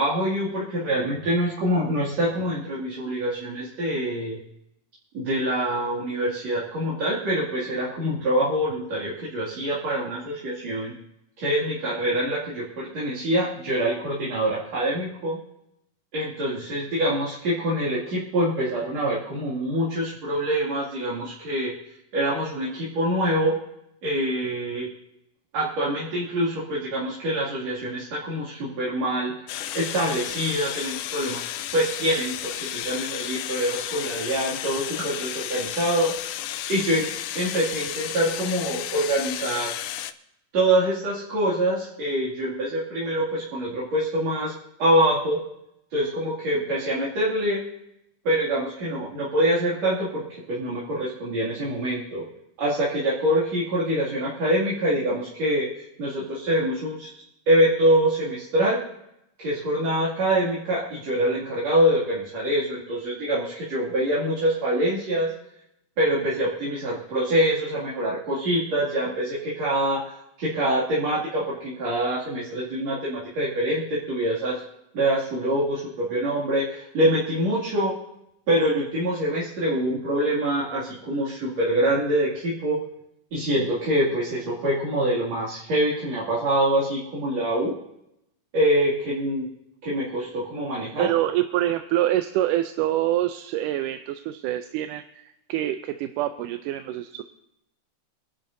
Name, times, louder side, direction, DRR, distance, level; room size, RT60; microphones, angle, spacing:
voice 1, 0.0-4.4 5.1-10.9 11.4-15.4 16.1-21.7 22.1-23.6 24.0-24.9 25.5-29.5 29.8-31.4 31.7-36.1 36.7-37.1 37.4-39.7 40.5-44.5 44.8-45.4 45.9-47.6 48.3-50.2 50.5-52.2 52.6-57.1 57.5-58.8 59.4-65.3 66.0-74.6 74.9-78.0 78.5-82.8 83.3-87.7 88.5-89.4 89.8-91.1, right 1 dB, 55° right, -6 dB, 3.6 m, -25 dB
sound 1, 29.5-40.1, left 12 dB, 80° left, 2.1 m, -33 dB
voice 2, 91.0-97.2, right 13 dB, 80° right, 8 dB, 2.1 m, -26 dB
25.5 x 11.5 x 2.7 m, 0.83 s
omnidirectional pair, 3.7 m